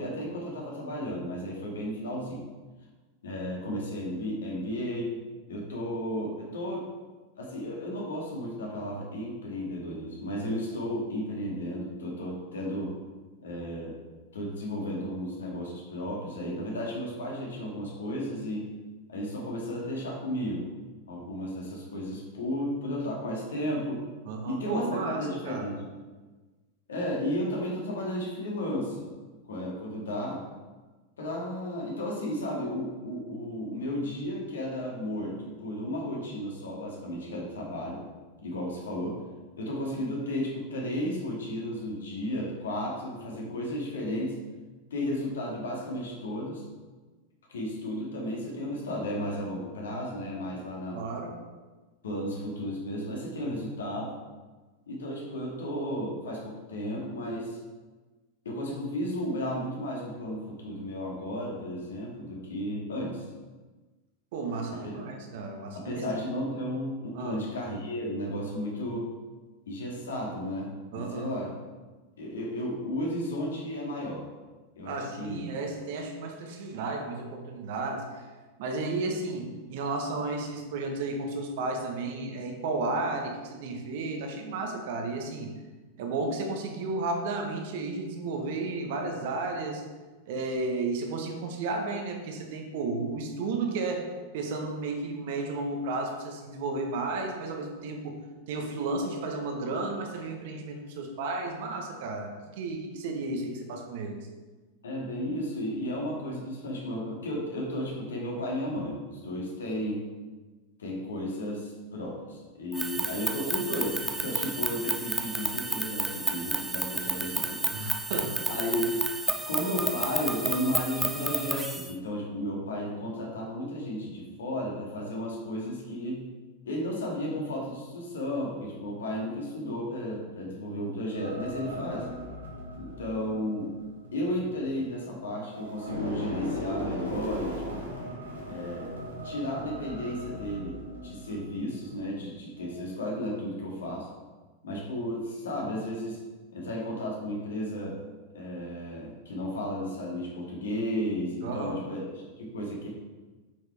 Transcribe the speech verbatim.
Até enquanto eu estava trabalhando, mas aí foi bem no finalzinho. É, comecei M B A, eu tô, eu tô, assim, eu, eu não gosto muito da palavra empreendedorismo, mas eu estou empreendendo, tô, tô tendo, é, tô desenvolvendo uns negócios próprios aí. Na verdade, meus pais já tinham algumas coisas e aí eles estão começando a deixar comigo algumas dessas coisas por, por eu estar com mais tempo e Aham. ter uma Pô, sacada massa, cara. diferente. É, e eu também estou trabalhando de freelance, é, quando dá. Pra... Então, assim, sabe, o, o, o meu dia que era morto por uma rotina só, basicamente, que era o trabalho, igual você falou, eu tô conseguindo ter, tipo, três rotinas no dia, quatro, fazer coisas diferentes, ter resultado em basicamente todas, porque estudo também você tem um resultado, é mais a longo prazo, né, mais lá na Claro. planos futuros mesmo, mas você tem um resultado. Então, tipo, eu tô, faz pouco tempo, mas eu consigo vislumbrar muito mais um plano futuro meu agora, por exemplo, do que antes. Pô, massa Ape- demais, cara. Massa Apesar demais. de não ter um, um plano Ah, de carreira, um negócio muito engessado, né? Mas sei aham. lá, eu, eu- eu- o horizonte é maior. Eu acho Assim, que é, você tem acho que mais flexibilidade, mais oportunidades. Mas aí, assim, em relação a esses projetos aí com seus pais também, é, em qual área, o que que você tem feito? Achei massa, cara. E assim, é bom que você conseguiu rapidamente aí se desenvolver em várias áreas, é, e você conseguiu conciliar bem, né? Porque você tem, pô, o estudo que é pensando no meio que médio e longo prazo para você se desenvolver mais, mas ao mesmo tempo tem o freelancer de fazer uma grana, mas também o empreendimento com seus pais. Massa, cara. O que, que, que que seria isso aí que você faz com eles? é bem isso. E, e é uma coisa, principalmente com meu pai, porque eu, eu tô, tipo, tem meu pai e minha mãe. Os dois têm, têm coisas próprias. E aí eu tô com os dois. Então, tipo, eu tenho que dividir porque eu preciso precisar trabalhar junto. Aí, com meu pai, eu tô numa área de projetos. Então, tipo, meu pai, ele contratava muita gente de fora para fazer umas coisas que ele não sabia por falta de instrução, porque, tipo, meu pai nunca estudou para desenvolver um projeto, mas ele faz. Então, eu entrei nessa parte que eu consigo gerenciar melhor, e, tipo, tirar a dependência dele de serviços, né, de, de terceiros. Claro que não é tudo que eu faço, mas, tipo, sabe, às vezes entrar em contato com uma empresa é, que não fala necessariamente português, então, Aham. tipo, é esse tipo de coisa que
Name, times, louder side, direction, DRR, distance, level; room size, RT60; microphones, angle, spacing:
voice 1, 0.0-2.4 3.2-5.2 5.5-6.9 7.4-12.9 13.4-14.0 14.3-18.7 19.1-20.7 21.1-24.0 24.4-25.8 26.9-29.1 29.5-30.4 31.2-38.0 38.4-39.2 39.6-44.4 44.9-46.6 47.5-51.0 52.0-54.1 54.9-57.6 58.4-63.3 65.7-69.1 69.7-71.5 72.2-74.2 74.8-75.4 104.8-110.0 110.8-117.7 118.5-119.1 119.5-126.3 126.7-132.1 132.8-133.7 134.1-137.8 138.5-138.9 139.2-144.1 144.6-146.2 146.5-148.0 148.3-152.9, equal, 65° left, -2 dB, 2.2 m, -33 dB
voice 2, 24.3-25.7 50.9-51.3 64.3-66.0 67.1-67.4 70.9-71.3 74.8-78.2 78.6-85.5 86.0-89.8 90.3-94.1 94.3-98.2 98.5-104.3 117.7-118.4 151.4-151.8, right 3 dB, 50° right, 3 dB, 1.3 m, -33 dB
sound 1, 112.7-121.9, right 2 dB, 10° right, 0.6 m, -31 dB
sound 2, 131.1-135.1 135.5-142.2 142.6-142.8, equal, 75° right, 2.0 m, -38 dB
8.7 x 6.3 x 3.5 m, 1.3 s
figure-of-eight pair, 90°, 0 cm